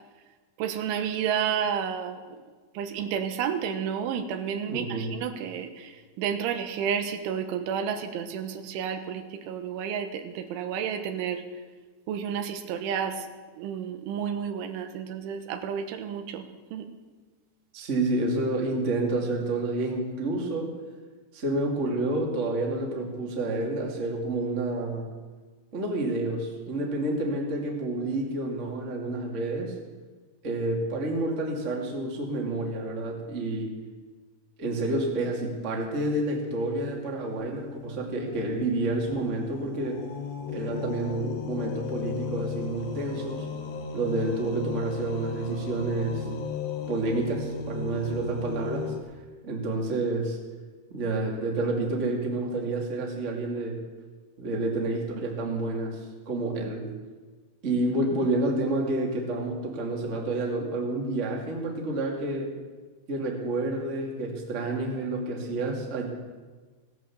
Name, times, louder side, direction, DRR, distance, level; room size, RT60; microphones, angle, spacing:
voice 1, 0.6-2.2 2.8-5.9 6.2-11.4 12.1-13.3 13.6-16.5 16.7-16.9, right 8 dB, 85° right, 8 dB, 3.5 m, -31 dB
voice 2, 4.7-5.1 17.7-20.7 21.3-25.1 25.7-29.7 30.4-33.7 34.6-40.0 40.5-43.5 43.9-46.3 46.9-48.9 49.4-50.4 50.9-53.8 54.4-56.0 56.2-56.9 57.6-62.5 63.1-66.1, right 2 dB, 25° right, -1 dB, 1.5 m, -29 dB
sound 1, 36.4-49.0, left 5 dB, 90° left, 3.9 m, -36 dB
17.0 x 11.0 x 7.2 m, 1.4 s
omnidirectional pair, 5.4 m